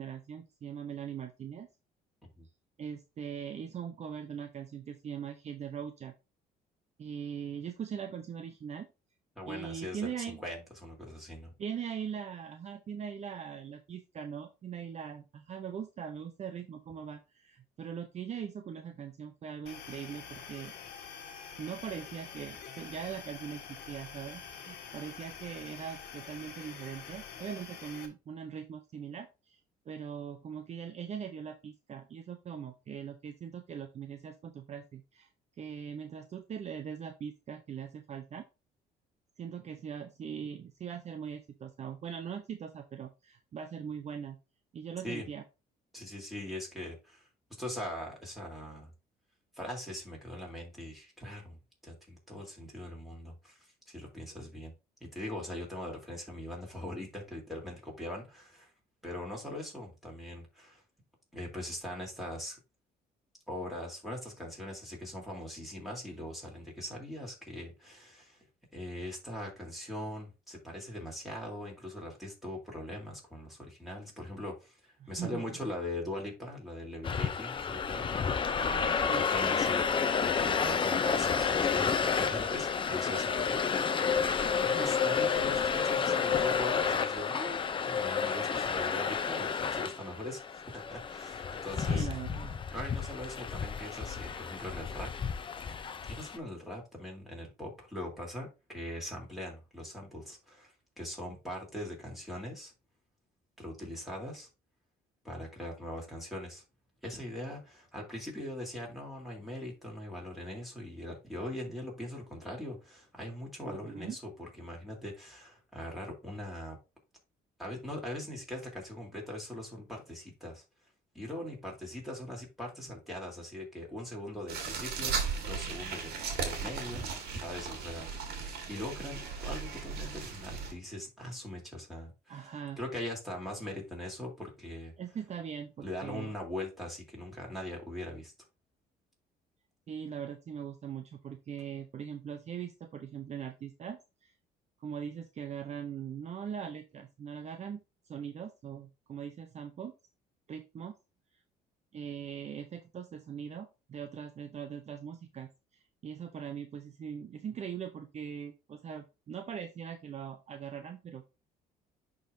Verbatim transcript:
generación, que se llama Melanie Martínez. Este, hizo un cover de una canción que se llama Hit the Road Jack. Y yo escuché la canción original. Ah, bueno, así es de los cincuenta, una cosa así, ¿no? Tiene ahí la, ajá, tiene ahí la, la pizca, ¿no? Tiene ahí la, ajá, me gusta, me gusta el ritmo, cómo va. Pero lo que ella hizo con esa canción fue algo increíble porque no parecía que, que ya la canción existía, ¿sabes? Parecía que era totalmente diferente, obviamente con un, un ritmo similar, pero como que ella, ella le dio la pizca, y eso como que lo que siento que lo que me decías con tu frase, que mientras tú te le des la pizca que le hace falta, siento que sí, sí, sí va a ser muy exitosa. Bueno, no exitosa, pero va a ser muy buena. Y yo lo sí, sentía. Sí, sí, sí, y es que justo esa, esa frase se me quedó en la mente y dije, claro, ya tiene todo el sentido del mundo, si lo piensas bien. Y te digo, o sea, yo tengo de referencia a mi banda favorita que literalmente copiaban, pero no solo eso, también eh, pues están estas obras, bueno, estas canciones así que son famosísimas y luego salen de que sabías que eh, esta canción se parece demasiado, incluso el artista tuvo problemas con los originales. Por ejemplo, me sale mucho la de Dua Lipa, la de Levitating. Entonces, ay, no solo eso, también piensas, eh, por ejemplo, en el rap. Y no solo en el rap, también en el pop. Luego pasa que samplean los samples, que son partes de canciones reutilizadas para crear nuevas canciones. Esa idea, al principio yo decía, no, no hay mérito, no hay valor en eso, y, y hoy en día lo pienso lo contrario. Hay mucho valor en eso, porque imagínate agarrar una... A veces, no, a veces ni siquiera es la canción completa, a veces solo son partecitas. Y luego ni partecitas, son así partes salteadas, así de que un segundo de principio, dos segundos de, de medio, ¿sabes? O sea, y luego crean algo totalmente original. Y dices, ah, su mecha, o sea, Ajá. creo que hay hasta más mérito en eso porque Es que está bien, le dan porque una vuelta así que nunca nadie hubiera visto. sí, la verdad sí me gusta mucho, porque, por ejemplo, sí he visto, por ejemplo, en artistas, como dices, que agarran, no la letra, sino agarran sonidos, o como dices, samples, ritmos, eh, efectos de sonido de otras, de, otra- de otras músicas. Y eso para mí, pues, es, in- es increíble porque, o sea, no pareciera que lo agarraran, pero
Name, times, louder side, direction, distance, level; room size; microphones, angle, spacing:
voice 1, 0.0-1.7 2.8-6.1 7.0-8.9 9.5-10.4 11.6-20.7 21.6-29.6 29.9-35.3 35.6-38.4 39.4-44.4 44.7-45.4 75.0-75.6 78.6-79.2 84.6-84.9 91.9-92.6 113.7-114.2 132.3-132.8 135.0-136.3 139.9-144.3 144.8-149.9 150.5-151.0 151.9-161.3, right 8 dB, 40° right, 0.6 m, -41 dB
voice 2, 9.3-11.5 45.0-45.2 45.9-47.3 47.6-48.9 49.5-54.7 55.0-58.7 59.0-60.8 61.3-62.6 63.5-68.4 68.7-78.4 79.3-84.0 84.6-90.4 90.7-92.1 92.7-95.1 96.1-102.7 103.6-104.5 105.2-106.6 107.0-116.8 117.6-120.6 121.1-126.1 126.4-132.5 132.8-134.9 135.8-138.3, left 1 dB, ahead, 3.3 m, -41 dB
sound 1, 19.7-28.1, left 7 dB, 75° left, 1.4 m, -46 dB
sound 2, 77.0-96.4, left 6 dB, 30° left, 0.6 m, -30 dB
sound 3, 124.5-130.7, right 6 dB, 65° right, 1.8 m, -36 dB
11.0 x 3.8 x 2.7 m
cardioid pair, 110°, 17 cm